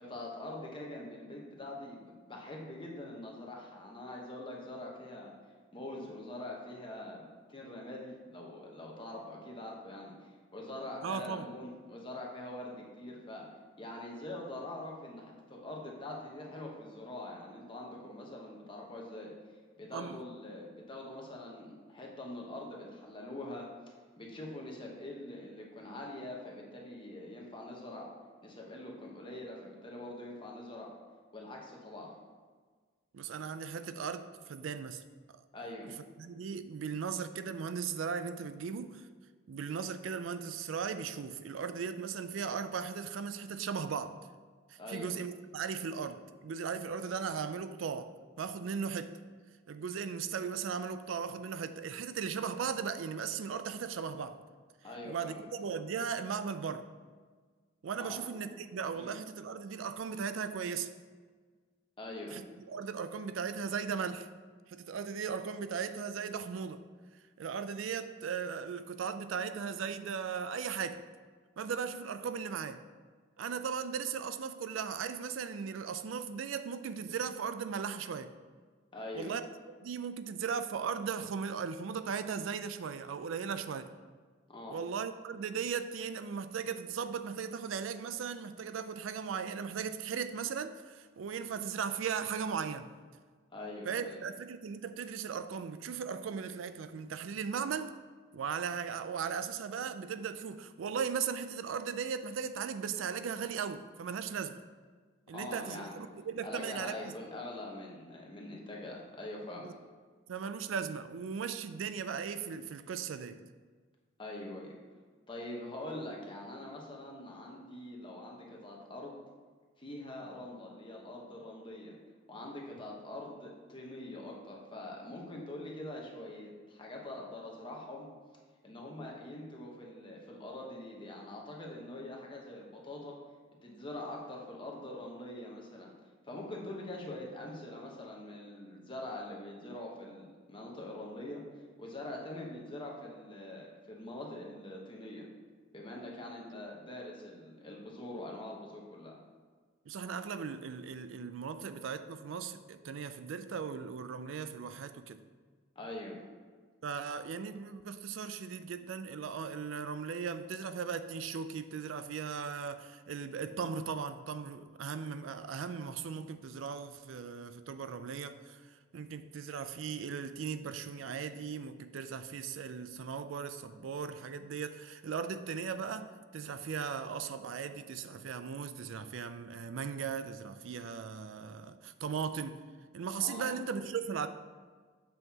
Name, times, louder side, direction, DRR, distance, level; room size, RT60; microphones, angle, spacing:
voice 1, 0.0-5.3 5.7-13.5 13.8-19.3 19.8-23.7 24.2-28.1 28.4-30.9 31.3-32.1 35.5-35.9 44.8-45.1 54.8-55.4 58.0-58.2 58.9-59.1 62.0-62.4 78.9-79.3 84.5-84.8 93.5-94.2 105.3-105.9 106.4-109.7 114.2-114.8 115.3-119.1 119.8-122.0 122.3-128.1 128.6-133.2 133.6-135.9 136.3-145.3 145.7-149.2 155.7-156.2 183.2-183.5, left 1 dB, 25° left, -1 dB, 1.1 m, -44 dB
voice 2, 11.0-11.5 19.9-20.2 33.1-35.0 35.3-35.4 36.2-39.1 39.5-44.1 44.7-48.1 48.4-49.1 49.7-54.4 55.0-56.8 57.8-60.9 62.3-64.3 64.7-66.8 67.4-71.0 71.6-72.8 73.4-78.3 79.1-79.4 79.8-83.9 84.7-92.9 93.9-97.9 98.3-104.6 105.3-107.1 109.6-109.7 110.3-113.4 149.9-155.2 156.8-168.6 168.9-182.6 182.9-184.3, right 6 dB, 85° right, 11 dB, 0.4 m, -37 dB
8.0 x 5.7 x 2.9 m, 1.5 s
head